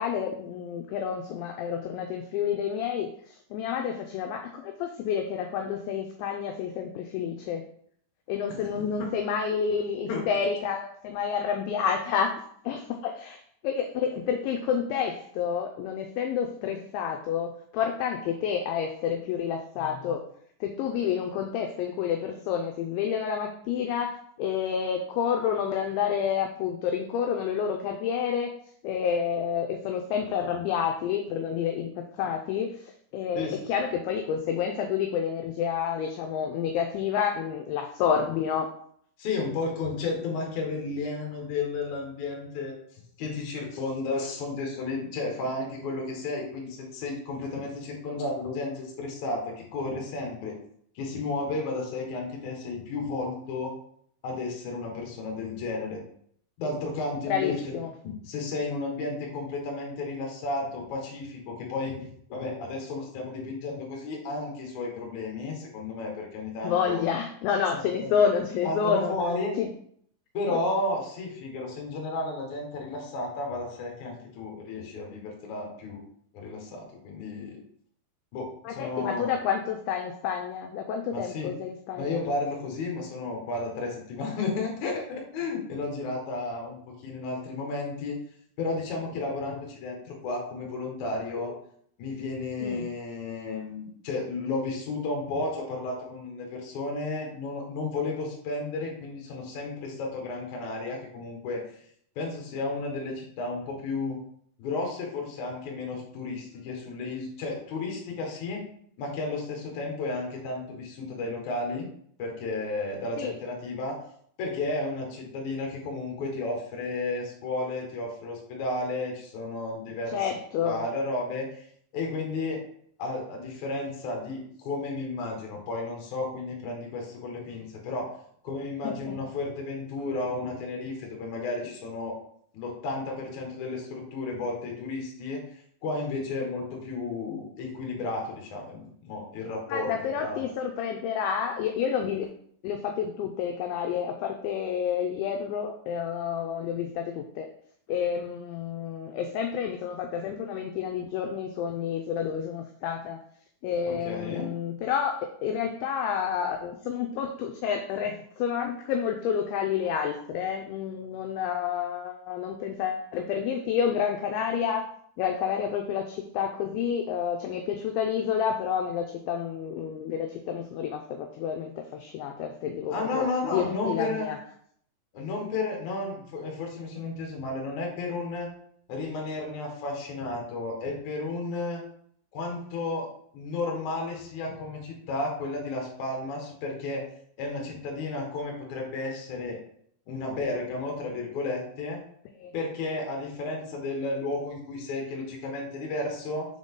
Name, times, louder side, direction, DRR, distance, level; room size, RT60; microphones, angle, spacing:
voice 1, 0.0-7.6 8.3-12.3 12.6-20.2 20.6-28.5 28.8-38.7 57.3-57.9 66.6-69.2 69.6-69.7 70.5-70.6 78.6-82.2 92.6-92.9 113.2-113.3 120.1-120.8 128.8-129.2 139.7-142.3 142.6-147.5 147.9-153.2 153.6-164.8 165.2-174.4 192.4-192.5, left 7 dB, 85° left, 3 dB, 2.6 m, -29 dB
voice 2, 39.2-42.8 43.2-50.5 51.0-53.7 54.2-56.0 56.6-57.6 58.0-67.0 67.7-68.1 68.6-69.5 70.3-76.0 76.3-77.6 78.3-79.3 81.1-81.5 81.9-88.2 88.6-91.5 92.0-101.6 102.2-104.2 104.6-108.6 109.0-111.9 112.2-114.0 114.4-120.2 120.6-121.5 121.9-122.6 123.0-128.0 128.4-132.1 132.5-139.9 140.2-140.4 153.9-154.5 172.9-174.3 175.1-178.5 178.9-181.8 182.3-183.1 183.3-187.0 187.4-189.6 190.1-192.0 192.5-196.5, left 3 dB, 70° left, 0 dB, 1.9 m, -33 dB
6.9 x 3.9 x 3.7 m, 0.64 s
omnidirectional pair, 5.8 m